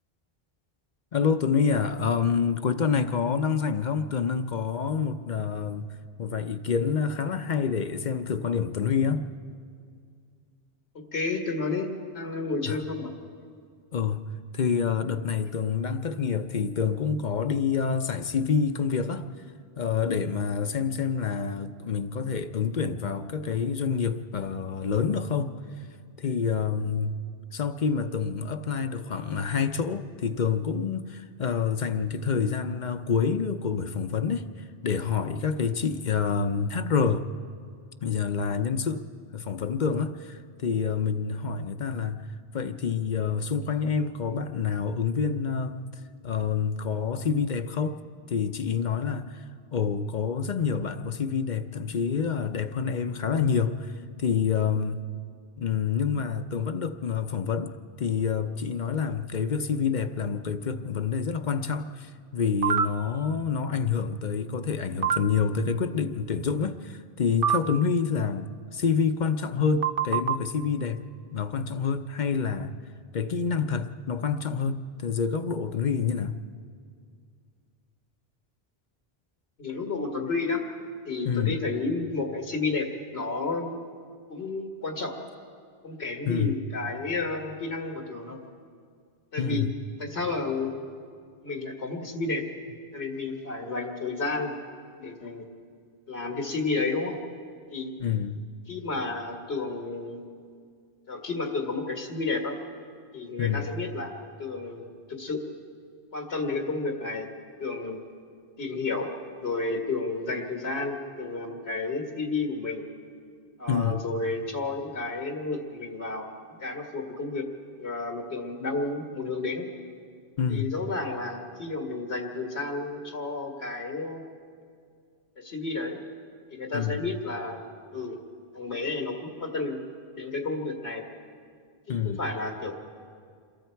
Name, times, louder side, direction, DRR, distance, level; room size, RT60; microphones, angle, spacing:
voice 1, 1.1-9.2 12.6-12.8 13.9-19.3 19.8-25.6 26.2-27.1 27.5-37.3 38.0-39.1 39.3-42.3 42.5-48.0 48.3-53.9 54.2-55.0 55.6-57.7 58.0-71.0 71.3-72.7 73.1-76.4 81.2-81.6 86.3-86.6 89.4-89.7 98.0-98.5 103.4-103.8 113.7-114.1 120.4-120.7 126.7-127.0 131.9-132.2, left 6 dB, 50° left, 9 dB, 0.8 m, -27 dB
voice 2, 11.1-13.1 79.6-80.6 81.1-83.8 84.3-85.2 85.8-88.4 89.3-89.7 90.0-90.7 91.4-92.5 92.9-94.5 95.0-95.4 96.1-97.2 97.7-97.9 98.7-100.2 101.1-102.6 103.1-104.1 104.4-105.4 106.1-107.3 107.6-108.0 108.6-109.1 109.4-112.8 113.6-117.5 117.8-119.7 120.5-124.2 125.4-126.0 126.5-127.6 127.9-128.2 128.5-129.8 130.2-131.0 131.9-132.8, left 3 dB, 85° left, 2 dB, 2.0 m, -31 dB
sound 1, 62.6-62.9 65.0-65.2 67.4-67.6 69.8-70.4, right 8 dB, 65° right, 0.8 m, -23 dB
27.5 x 22.0 x 4.5 m, 2.2 s
omnidirectional pair, 1.0 m